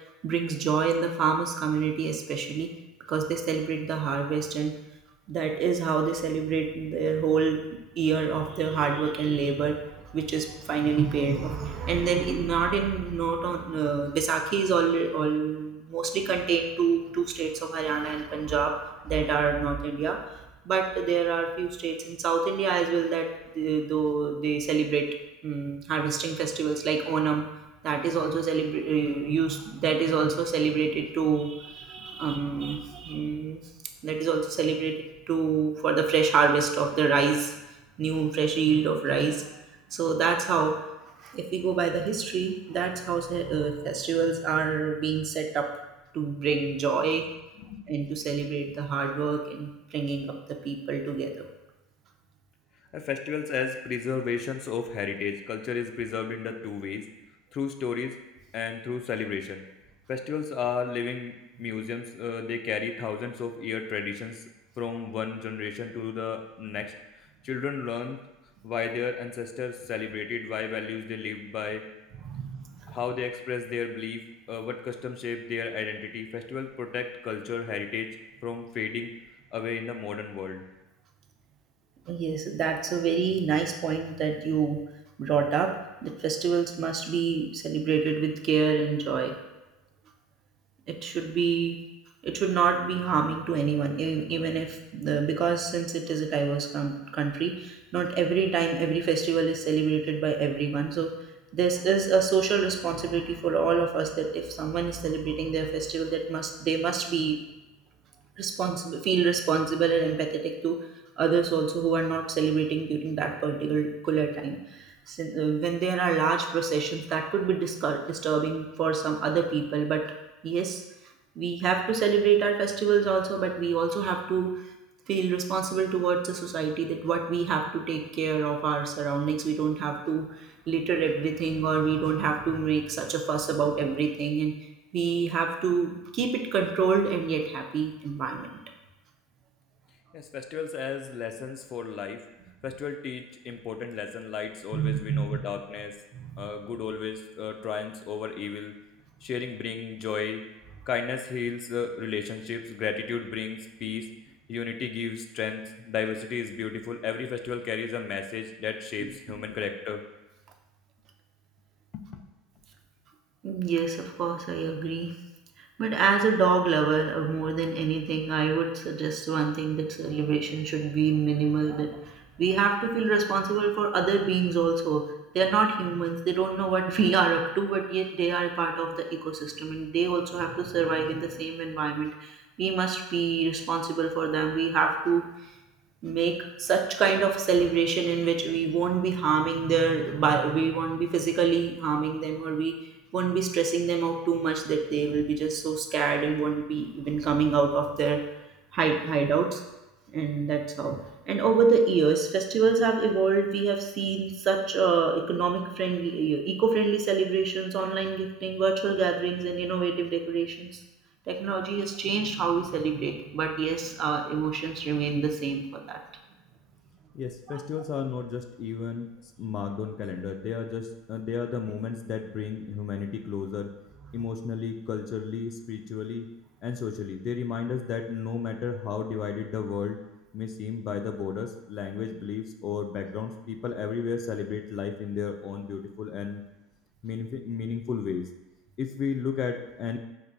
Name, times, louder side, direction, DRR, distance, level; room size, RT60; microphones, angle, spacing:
voice 1, 0.2-2.7 3.1-4.7 5.3-7.6 8.0-9.8 10.0-20.2 20.7-23.3 23.5-25.1 25.4-27.4 27.8-33.6 34.0-37.5 38.0-39.5 39.9-40.8 41.2-45.7 46.1-47.3 47.9-50.3 50.6-51.5 72.2-73.0 82.1-84.8 85.2-85.7 86.0-89.4 90.9-91.8 92.2-101.1 101.5-107.4 108.4-110.8 111.2-120.0 120.4-120.8 121.4-124.5 125.1-134.5 134.9-138.5 144.7-145.3 146.1-146.5 163.4-165.1 165.6-175.0 175.3-185.2 186.0-192.7 193.1-198.2 198.7-199.6 200.1-210.8 211.3-216.0 217.5-217.6, right 6 dB, 45° right, 4 dB, 0.4 m, -27 dB
voice 2, 47.6-47.9 48.6-48.7 52.9-57.0 57.5-58.1 58.5-59.6 60.1-64.4 64.8-68.2 68.6-71.8 72.9-74.2 74.5-78.1 78.4-79.1 79.5-80.6 140.1-142.2 142.6-145.9 146.4-148.7 149.2-150.4 150.9-154.1 154.5-160.0 161.9-162.1 217.1-219.1 219.4-223.7 224.1-226.3 226.6-230.0 230.3-236.4 237.0-238.2 238.8-240.0, left 6 dB, 45° left, 6 dB, 0.3 m, -33 dB
4.4 x 2.2 x 2.5 m, 1.0 s
supercardioid pair, 100°, 0 cm